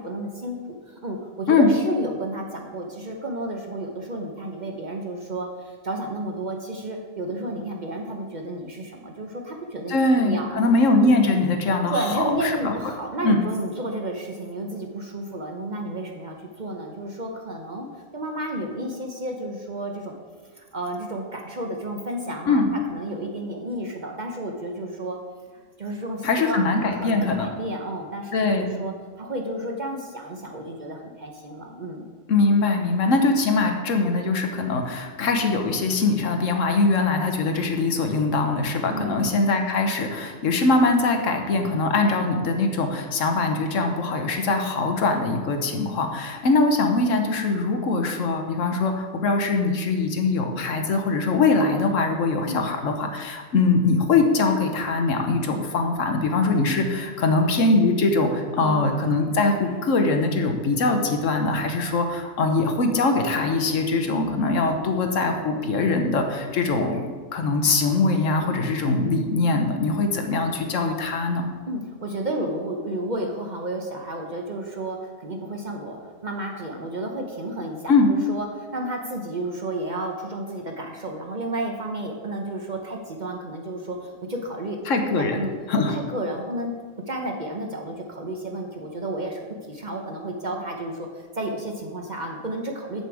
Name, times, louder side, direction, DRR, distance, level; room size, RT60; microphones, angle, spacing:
voice 1, 0.0-10.7 11.9-20.2 20.5-25.2 25.8-32.1 38.9-39.2 52.4-52.7 58.6-59.0 59.6-59.7 71.7-84.8 85.3-85.5 85.9-86.7 87.1-91.1 91.3-93.0, right 1 dB, 40° right, 2 dB, 0.8 m, -32 dB
voice 2, 9.9-12.7 13.2-13.4 22.5-22.7 26.2-27.5 28.3-28.7 32.3-71.5 77.9-78.1 84.9-85.4 85.7-86.0, left 3 dB, 70° left, 4 dB, 1.3 m, -22 dB
7.8 x 6.9 x 4.8 m, 1.5 s
omnidirectional pair, 1.4 m